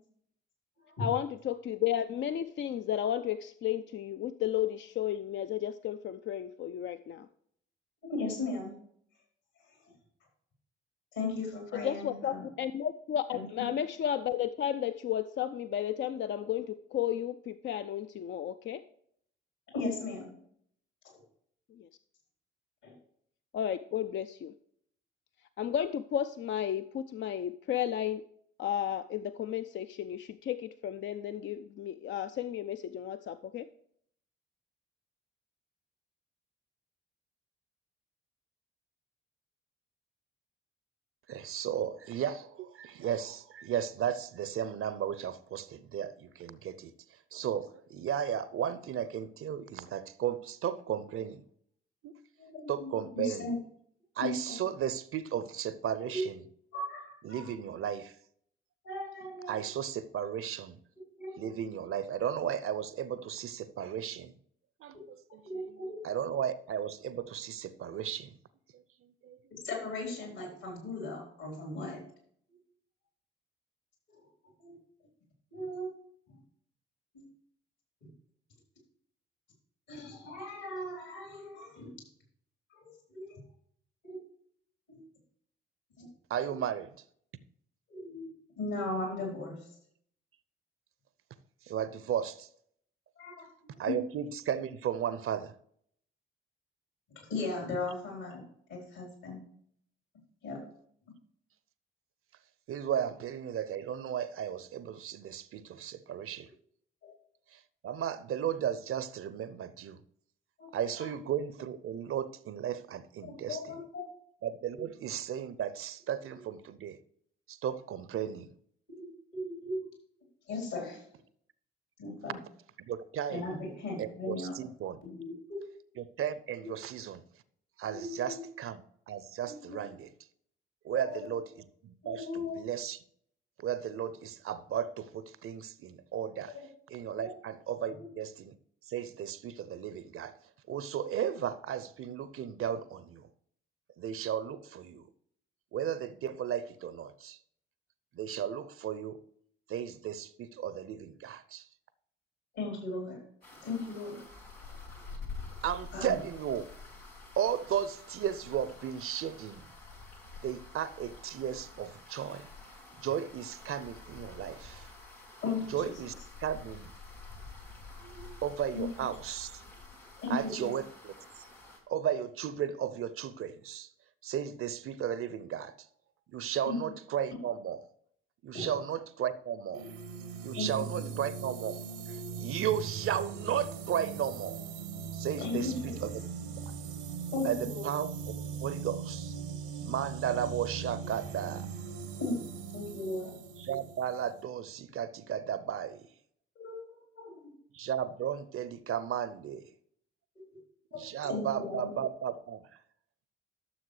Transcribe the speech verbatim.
I want to talk to you. There are many things that I want to explain to you, which the Lord is showing me as I just came from praying for you right now. Yes, ma'am. Thank you for praying. So just WhatsApp me and make sure, I, make sure by the time that you WhatsApp me, by the time that I'm going to call you, prepare anointing oil, okay? Yes, ma'am. Yes. All right, God bless you. I'm going to post my, put my prayer line uh, in the comment section. You should take it from there and then give me, uh, send me a message on WhatsApp, okay? So, yeah, yes, yes, that's the same number which I've posted there. You can get it. So, yeah, yeah, one thing I can tell is that com- stop complaining. Stop complaining. I saw the spirit of separation living your life. I saw separation living your life. I don't know why I was able to see separation. I don't know why I was able to see separation. Separation, like from who though, or from what? Are you married? No, I'm divorced. You are divorced. Are your kids coming from one father? Yeah, they're all from my ex-husband. Yep. This is why I'm telling you that I don't know why I was able to see the spirit of separation. Mama, the Lord has just remembered you. I saw you going through a lot in life and in destiny. But the Lord is saying that starting from today, stop complaining. Yes, sir. Okay. Your time and your season, your time and your season has just come, has just landed, where the Lord is about to bless you, where the Lord is about to put things in order in your life and over your destiny, says the Spirit of the living God. Whosoever has been looking down on you, they shall look for you, whether the devil like it or not. They shall look for you. There is the Spirit of the living God. Thank you, Lord. Thank you, Lord. I'm telling you, all those tears you have been shedding, they are a tears of joy. Joy is coming in your life. Joy is coming over your house, at your workplace, over your children of your children's, says the Spirit of the living God. You shall not cry no more. You shall not cry no more. You shall not cry no more. You shall not cry no more, says the Spirit of the living God. By the power of the Holy Ghost. Mandalabo Shakata. Shabalado Sikatika Dabai. Jabronte Likamande. Jababababa.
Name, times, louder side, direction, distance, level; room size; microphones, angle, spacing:
voice 1, 1.0-7.3 11.7-18.8 23.5-24.5 25.6-28.2 28.6-33.7, left 10 dB, 40° left, 0.5 m, -33 dB
voice 2, 8.0-8.8 11.1-12.5 13.3-13.7 19.7-20.3 21.0-21.1 22.8-23.0 52.4-53.6 54.2-54.6 56.1-56.2 56.7-57.4 58.8-59.5 61.2-61.5 65.4-66.0 69.5-72.0 72.5-72.6 74.6-74.8 75.5-75.9 76.3-76.4 77.1-77.3 79.9-81.9 82.7-83.4 84.0-84.2 84.9-85.0 85.9-86.1 87.9-89.6 93.2-93.5 93.8-94.0 97.1-98.4 98.7-99.4 100.4-100.6 107.0-107.1 110.6-110.7 111.0-111.1 113.2-114.1 118.9-119.9 120.5-121.1 122.0-122.4 123.3-124.5 125.0-125.6 127.8-128.4 129.4-129.8 130.9-131.3 132.0-132.6 136.5-136.7 137.1-137.3 137.8-137.9 152.5-153.2 153.6-154.2 155.9-156.2 165.4-165.9 168.0-168.3 168.7-168.9 170.2-170.7 176.7-176.8 178.5-178.7 180.6-181.0 185.4-185.9 187.3-187.9 192.2-192.4 192.7-193.3 196.6-197.5 200.9-201.9, left 2 dB, 70° left, 4.1 m, -37 dB
voice 3, 41.3-46.9 47.3-51.4 52.0-52.1 52.7-53.5 54.2-56.4 57.2-58.1 59.5-60.8 61.4-64.3 64.8-68.3 68.7-68.8 69.2-69.4 86.3-87.0 91.7-92.5 93.8-95.5 102.7-106.5 107.5-110.0 110.7-113.6 114.4-117.0 117.5-118.5 122.8-123.5 124.0-125.0 126.0-127.2 127.8-130.1 130.8-133.0 133.6-136.5 136.9-138.5 138.9-140.3 140.7-143.3 144.0-144.9 145.7-147.4 148.1-149.2 149.7-151.7 155.6-156.7 157.4-159.7 160.4-162.5 163.0-164.9 165.7-166.1 166.4-166.9 168.4-169.6 170.3-171.1 171.4-171.5 171.9-173.9 174.2-175.9 176.3-177.8 178.4-179.9 180.4-181.8 182.1-184.6 185.1-185.7 186.0-186.2 187.4-188.1 188.6-189.3 189.8-191.7 193.6-196.1 197.7-199.7 200.9-202.6, right 9 dB, 50° right, 0.7 m, -34 dB
sound 1, 153.4-171.8, left 3 dB, 90° left, 1.7 m, -48 dB
sound 2, 179.7-194.4, right 6 dB, 70° right, 0.9 m, -40 dB
12.5 x 7.1 x 3.2 m
figure-of-eight pair, 40°, 29 cm